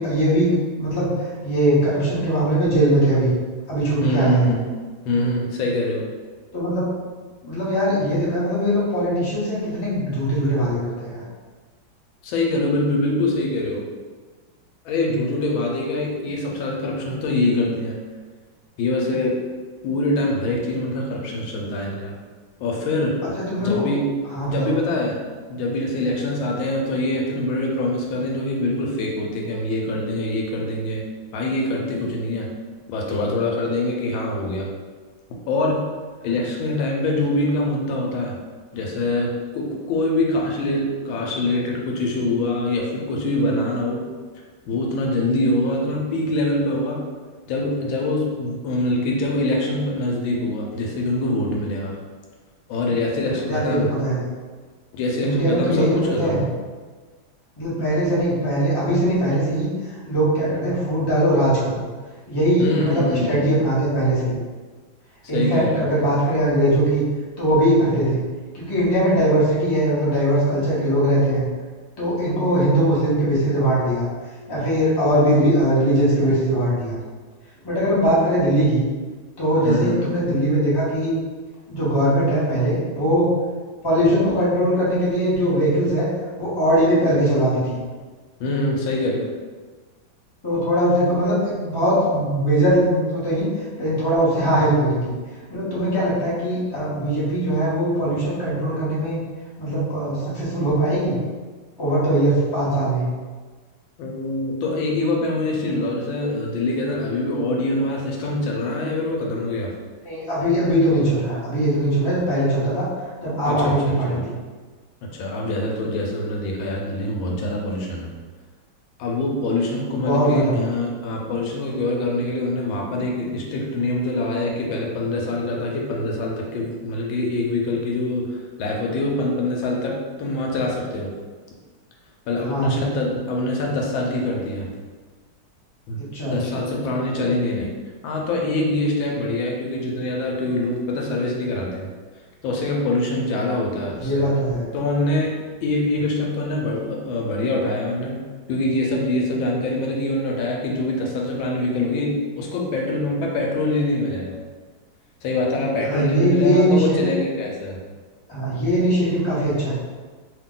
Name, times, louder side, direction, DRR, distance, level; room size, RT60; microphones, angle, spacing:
voice 1, 0.0-3.3 3.7-4.5 6.5-6.9 7.4-11.2 23.2-23.9 24.3-24.8 53.5-54.2 55.2-56.4 57.6-61.8 62.3-64.4 65.3-67.0 67.4-68.2 68.5-71.4 72.0-74.0 74.5-77.0 77.6-78.8 79.4-81.2 81.7-83.4 83.8-86.1 86.4-87.8 90.4-93.5 93.8-95.1 95.5-99.2 99.6-101.2 101.8-103.1 110.0-112.9 113.2-114.2 119.9-120.7 132.4-132.7 136.1-136.6 144.0-144.7 155.8-157.1 158.3-159.7, right 1 dB, 30° left, -8 dB, 0.4 m, -20 dB
voice 2, 4.0-4.6 5.1-6.0 12.2-13.9 14.8-18.0 18.8-19.4 19.8-22.1 22.6-23.2 23.6-24.0 24.4-25.2 25.5-31.0 31.3-32.5 32.9-34.7 35.5-35.8 36.2-38.4 38.7-44.0 44.7-47.0 47.5-52.0 52.7-53.9 54.9-56.4 62.6-63.4 65.3-65.9 79.6-80.0 88.4-89.3 104.0-109.7 113.4-114.2 115.0-118.1 119.0-131.1 132.3-134.7 135.9-136.0 136.3-137.7 138.0-141.9 142.4-144.3 144.7-145.3 145.6-148.2 148.5-154.4 155.2-157.8, left 2 dB, 75° left, -1 dB, 1.4 m, -24 dB
2.9 x 2.8 x 3.7 m, 1.4 s
omnidirectional pair, 2.2 m